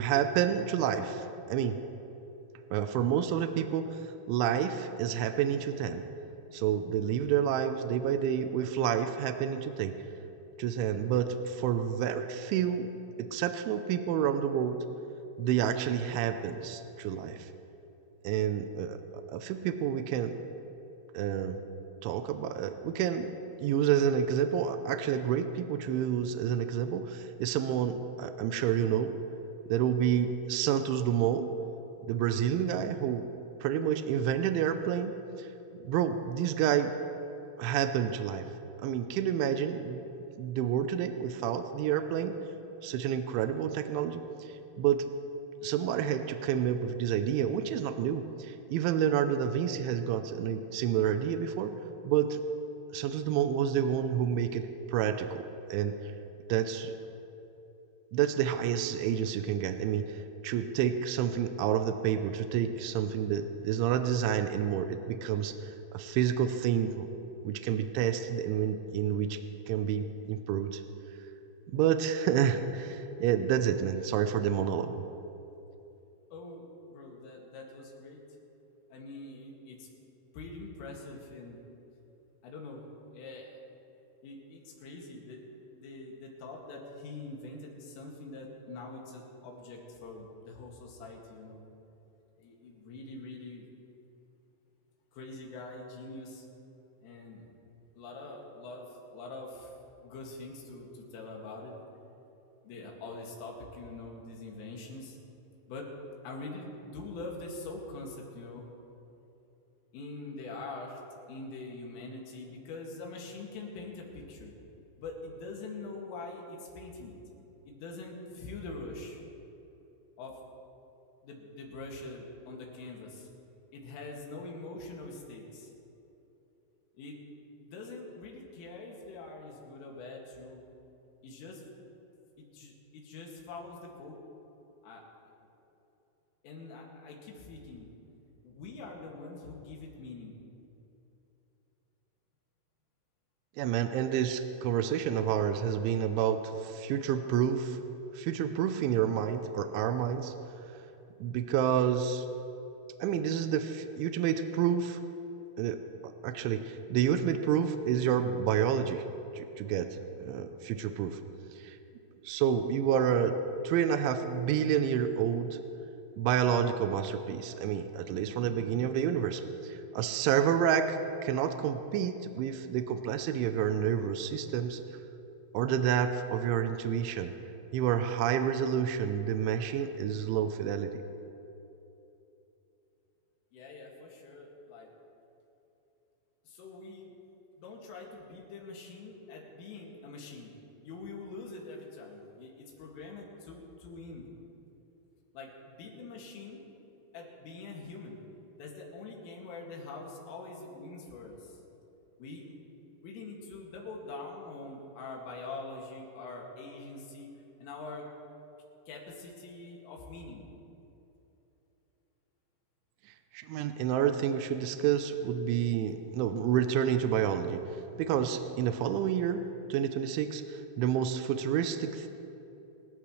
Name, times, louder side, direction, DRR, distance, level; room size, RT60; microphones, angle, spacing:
voice 1, 0.0-1.8 2.7-4.0 4.3-6.0 6.5-9.9 10.6-12.9 13.2-14.8 15.4-17.5 18.2-19.0 19.3-20.4 21.1-21.6 22.0-23.3 23.6-29.2 29.7-31.5 32.1-33.2 33.6-35.5 35.7-36.9 37.6-38.5 38.8-40.0 40.4-42.4 42.8-45.1 45.6-51.7 52.1-52.4 52.9-54.7 54.9-56.0 56.5-56.9 58.1-60.2 60.4-67.1 67.4-69.4 69.7-70.8 71.7-74.9 143.6-147.8 148.1-150.3 151.2-152.2 153.0-155.0 155.6-155.8 156.2-159.0 159.4-161.2 161.6-161.8 162.2-163.4 163.6-165.6 166.2-171.0 171.2-174.8 175.5-177.3 177.7-181.0 213.3-217.6 218.0-219.4 219.7-222.1, right 9 dB, 80° right, 8 dB, 2.9 m, -29 dB
voice 2, 76.3-78.2 78.9-79.9 80.3-81.6 82.4-82.9 83.1-83.6 84.2-85.4 85.7-91.6 92.4-93.7 95.1-96.5 97.0-97.5 98.0-98.9 99.1-99.7 100.0-101.7 102.6-105.2 105.7-105.9 106.2-108.7 109.9-111.0 111.3-114.5 115.0-117.2 117.7-119.2 120.2-120.3 121.2-123.3 123.7-125.7 126.9-127.2 127.6-130.6 131.2-131.6 132.5-134.2 134.8-135.0 136.4-137.9 138.4-140.4 183.5-184.9 186.5-187.1 187.6-190.5 190.8-194.3 195.3-196.6 197.1-198.2 198.6-201.5 202.2-202.6 203.0-207.3 207.6-208.1 208.9-210.4, left 3 dB, 75° left, -1 dB, 4.8 m, -44 dB
27.0 x 15.0 x 3.3 m, 2.9 s
omnidirectional pair, 5.8 m